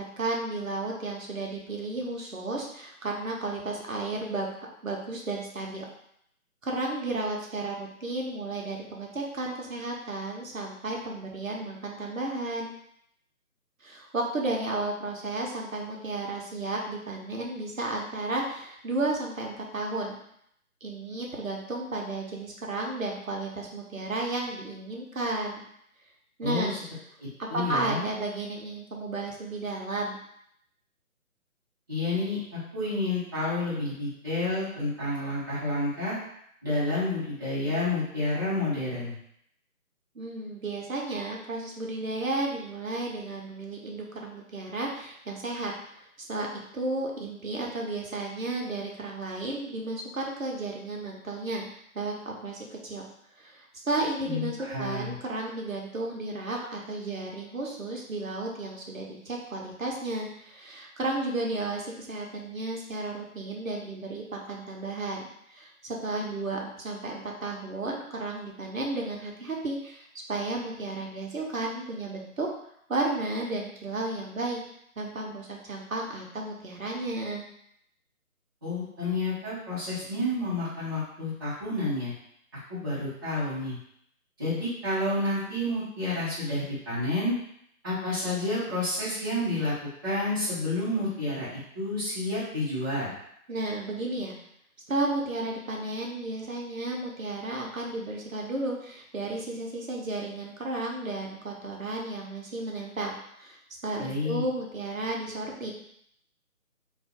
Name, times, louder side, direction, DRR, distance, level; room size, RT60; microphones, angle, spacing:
voice 1, 0.0-4.5 4.8-5.8 6.6-12.7 13.8-20.2 20.8-25.6 26.4-26.7 27.4-30.2 40.1-45.7 46.2-46.5 46.7-51.7 51.9-53.0 53.4-72.5 72.9-74.6 75.0-77.4 93.5-94.3 94.9-103.6 103.8-105.7, right 2 dB, 65° right, -1 dB, 0.9 m, -33 dB
voice 2, 26.4-26.8 27.2-28.0 31.9-32.4 32.7-36.2 36.6-39.2 54.2-55.1 78.6-82.1 82.7-83.8 84.4-87.3 87.8-89.7 90.0-93.1 104.0-104.4, left 2 dB, 15° right, -13 dB, 0.9 m, -30 dB
2.7 x 2.5 x 3.6 m, 0.72 s
figure-of-eight pair, 150°, 44 cm